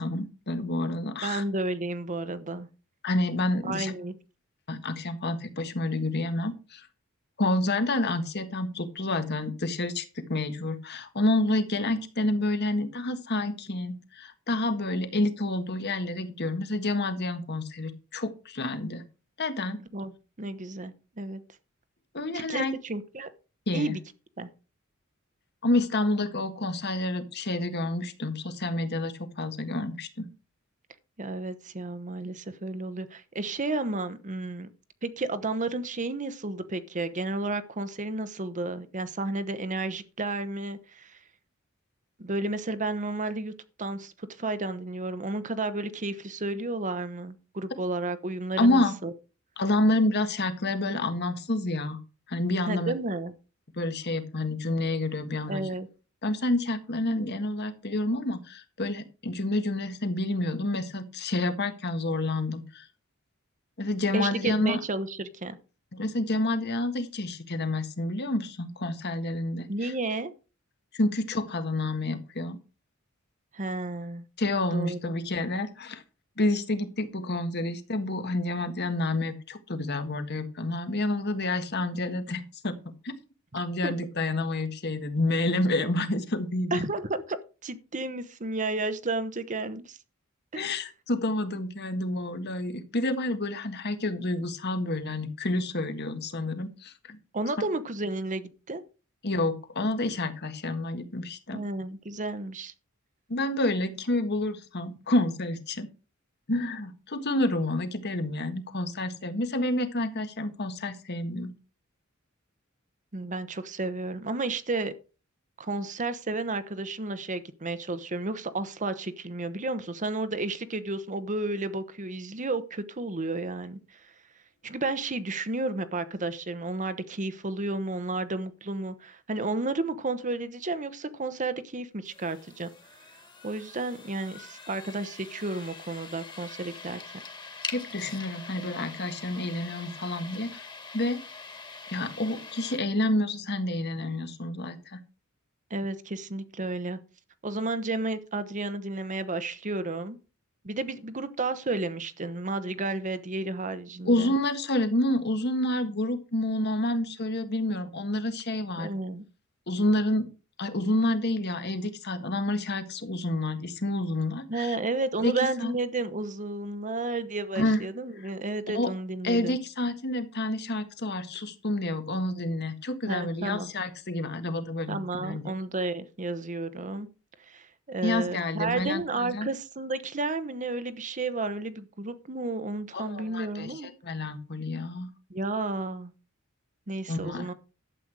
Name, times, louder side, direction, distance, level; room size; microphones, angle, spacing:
voice 1, 0.0-1.4 3.0-3.9 4.7-6.9 7.4-19.0 19.4-19.8 22.1-22.7 23.7-23.9 25.6-30.3 48.6-48.9 49.6-52.0 52.3-52.9 53.8-55.7 56.2-62.9 63.8-64.8 65.9-69.9 70.9-72.6 74.4-76.0 76.4-82.8 83.0-83.2 83.5-86.8 90.5-97.2 99.2-101.6 103.3-105.9 106.5-111.6 137.7-140.6 140.9-141.2 141.9-145.0 154.0-158.9 159.7-160.3 160.6-164.8 165.2-165.3 165.6-165.7 167.5-167.8 168.7-168.9 169.2-175.5 178.0-179.5 182.9-185.1 187.1-187.5, left 2 dB, 55° left, 1.6 m, -29 dB
voice 2, 1.2-2.7 3.6-4.1 19.9-21.4 22.3-23.3 23.7-24.0 24.4-24.5 31.2-34.7 35.0-41.2 42.2-43.5 43.8-49.1 52.7-53.3 55.5-55.9 64.1-65.6 69.7-70.3 73.5-74.2 74.7-75.2 83.8-84.0 86.7-90.0 90.5-90.7 97.3-98.8 101.5-102.7 113.1-114.9 115.6-124.0 124.6-132.7 133.0-133.1 133.4-137.0 145.7-147.0 147.4-150.2 150.6-154.3 158.8-159.2 164.5-169.6 173.1-173.7 174.9-177.1 177.5-183.9 185.3-186.1 186.9-187.5, right 2 dB, 35° right, 1.0 m, -32 dB
sound 1, 132.1-142.8, left 4 dB, 25° left, 2.0 m, -43 dB
12.0 x 8.2 x 4.8 m
head